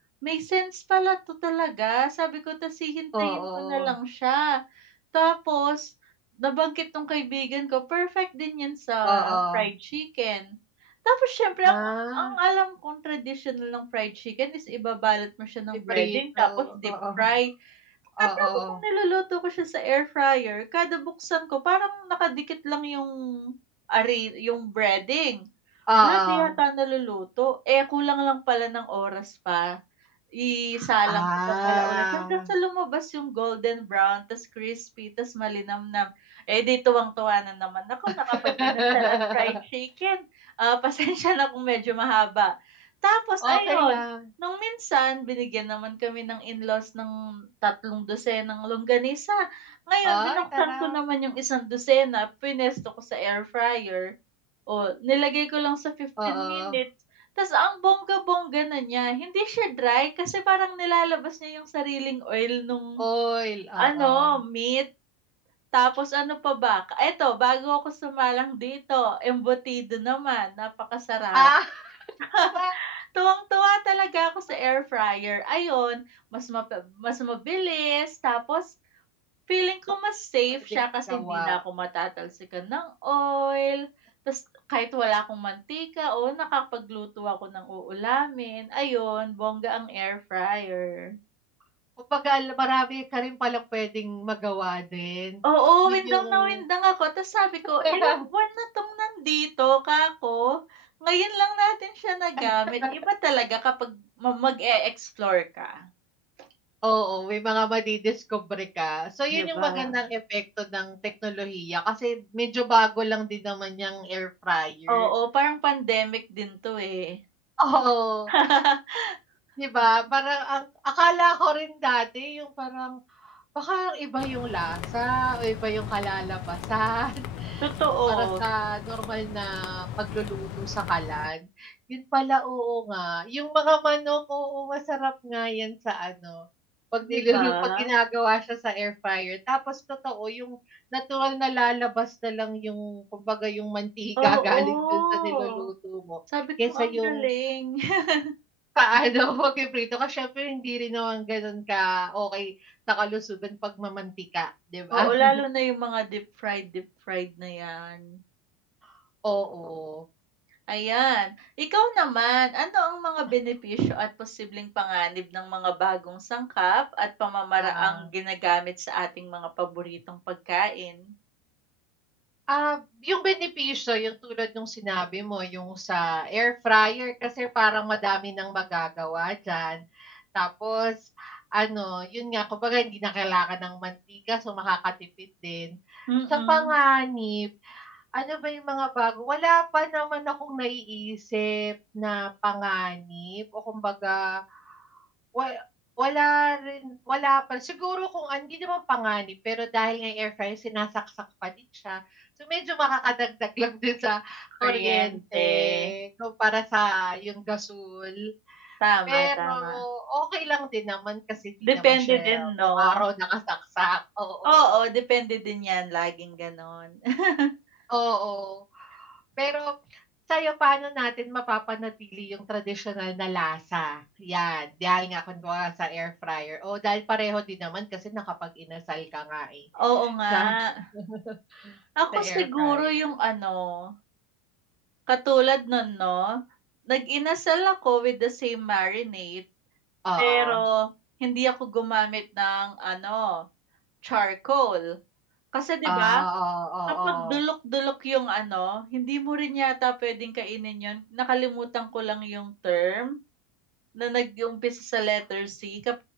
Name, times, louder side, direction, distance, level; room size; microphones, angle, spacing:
voice 1, 0.2-4.6 5.1-5.9 6.4-10.6 11.1-17.5 18.2-23.5 23.9-25.5 26.0-29.8 30.3-34.2 34.6-36.1 36.5-40.2 40.6-42.5 43.0-44.0 44.4-52.8 53.1-54.1 54.7-56.9 57.4-63.0 63.8-64.9 65.7-71.5 72.2-76.0 76.3-78.6 79.5-83.9 84.3-84.4 84.7-91.2 95.4-105.9 109.3-109.9 114.9-117.2 118.3-119.2 127.6-128.4 137.0-137.9 144.2-145.7 146.3-148.3 154.9-158.2 160.7-171.1 186.1-186.7 204.6-205.9 208.8-209.8 211.6-213.0 214.4-217.6 229.7-230.7 232.0-233.9 235.1-236.4 236.9-239.4 240.2-240.9 241.2-243.5 244.0-245.0 245.5-246.2 246.9-253.2 253.9-256.0, right 8 dB, 60° right, 0.8 m, -26 dB
voice 2, 3.1-3.9 9.0-9.7 11.7-12.3 15.9-17.2 18.2-18.8 25.9-26.6 30.7-32.5 38.1-39.5 43.4-44.2 50.0-51.0 56.2-56.8 63.0-64.3 71.3-72.0 72.5-72.7 81.1-81.6 92.1-95.4 95.9-96.6 97.8-98.2 102.4-102.5 102.8-102.9 106.8-111.0 111.2-115.1 117.6-118.3 119.6-127.7 128.1-136.4 136.9-140.6 140.9-146.2 146.6-147.3 148.8-152.5 152.9-155.3 159.2-160.0 167.6-168.0 172.5-184.9 185.4-194.8 195.3-195.6 196.0-200.9 201.4-201.5 201.8-202.0 202.4-208.8 209.1-211.5 212.1-214.5 217.9-219.7 220.3-227.9 228.1-229.7 230.3-230.5 230.9-231.8 232.1-232.8 240.0-240.6 245.8-247.4, right 3 dB, 20° right, 0.7 m, -27 dB
sound 1, 124.2-131.3, left 10 dB, 60° left, 0.4 m, -37 dB
2.9 x 2.8 x 2.8 m
supercardioid pair, 120°, 0 cm